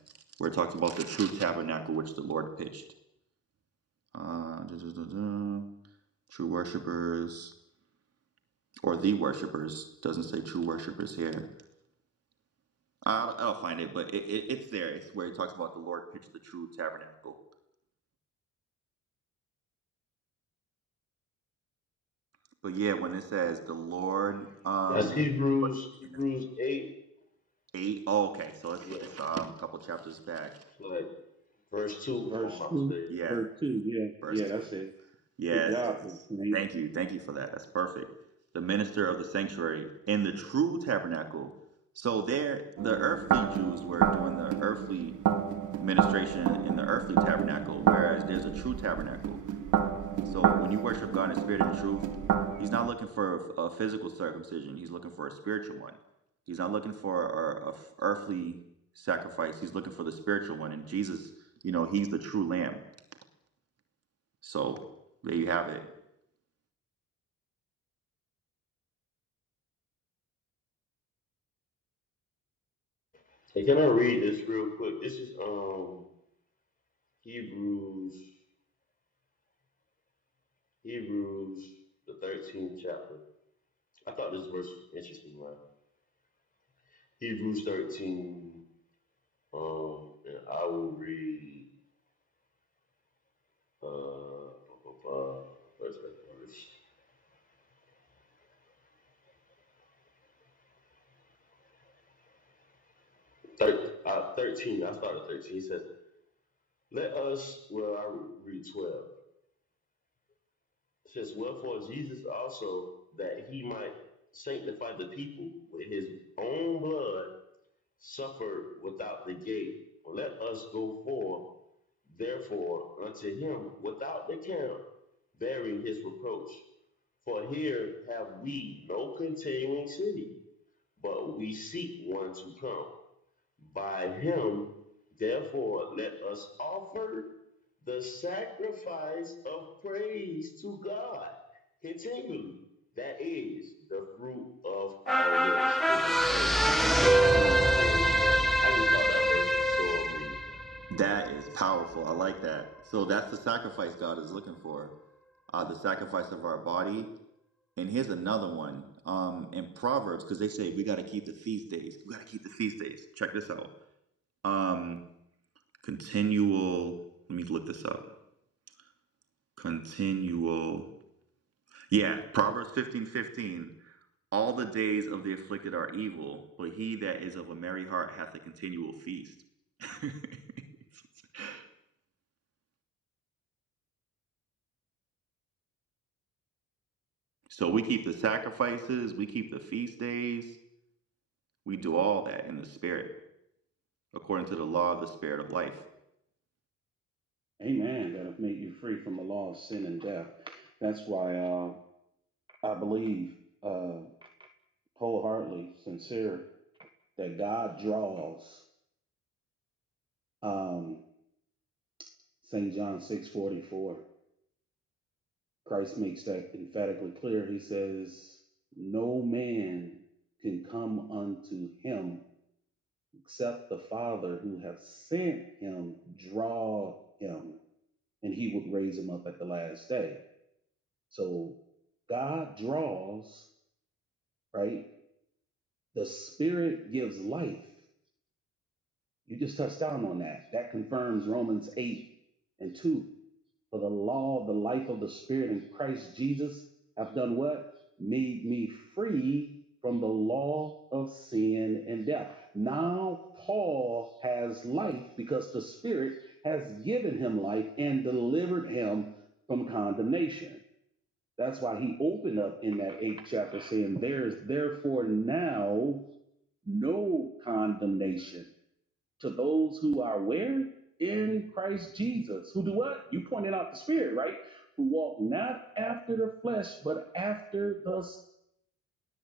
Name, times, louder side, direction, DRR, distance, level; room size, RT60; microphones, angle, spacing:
voice 1, 0.4-2.8 4.1-5.7 6.3-7.5 8.8-11.5 13.1-16.0 16.4-17.3 22.6-25.2 27.7-30.5 33.1-33.4 34.2-34.7 35.4-36.0 36.5-38.1 38.5-41.5 42.0-45.2 45.8-49.4 50.3-52.0 52.6-55.9 56.5-58.6 59.0-61.3 61.6-62.8 64.4-64.8 65.2-65.9 150.9-154.9 155.5-157.1 157.8-163.7 164.4-165.0 165.8-167.0 167.3-168.0 169.6-170.9 171.7-173.7 174.3-178.3 178.6-179.3 179.8-180.2 181.3-181.6 187.5-190.5 191.7-193.1 194.1-195.8, right 7 dB, 55° right, 6 dB, 2.8 m, -32 dB
voice 2, 24.9-26.9 28.8-29.1 30.8-31.1 31.7-33.1 73.5-76.0 77.2-78.2 80.8-81.7 82.2-83.2 84.1-85.6 87.2-88.6 89.5-91.6 93.8-94.6 94.8-96.8 103.6-103.8 104.0-105.8 106.9-109.0 111.1-112.8 113.1-113.9 114.3-117.3 118.0-119.7 120.0-121.4 122.1-124.8 125.4-126.6 127.3-130.3 131.0-132.9 133.6-134.7 135.2-137.3 137.8-141.4 141.8-142.6 143.0-146.7 147.2-150.6, left 3 dB, 30° left, 6 dB, 6.2 m, -34 dB
voice 3, 32.3-32.9 33.3-34.9 35.5-36.6 197.6-201.8 202.6-203.4 203.6-204.3 205.0-206.5 207.2-208.6 210.4-211.0 212.0-212.1 212.4-214.0 215.7-218.4 218.8-220.0 220.4-222.2 223.3-227.6 228.2-230.2 231.1-231.5 232.1-233.4 234.5-234.8 236.0-237.7 239.3-242.1 242.6-243.1 243.7-246.6 247.0-247.7 248.0-249.6 249.8-259.2 259.5-260.6 261.4-266.0 266.7-268.4 269.2-270.7 271.0-278.2, right 3 dB, 15° right, 6 dB, 1.7 m, -33 dB
sound 1, 42.8-52.9, right 9 dB, 80° right, 2.9 m, -29 dB
sound 2, 145.1-151.7 152.1-152.2, equal, ahead, 2.0 m, -25 dB
22.5 x 17.5 x 8.9 m, 0.79 s
cardioid pair, 90°, 30 cm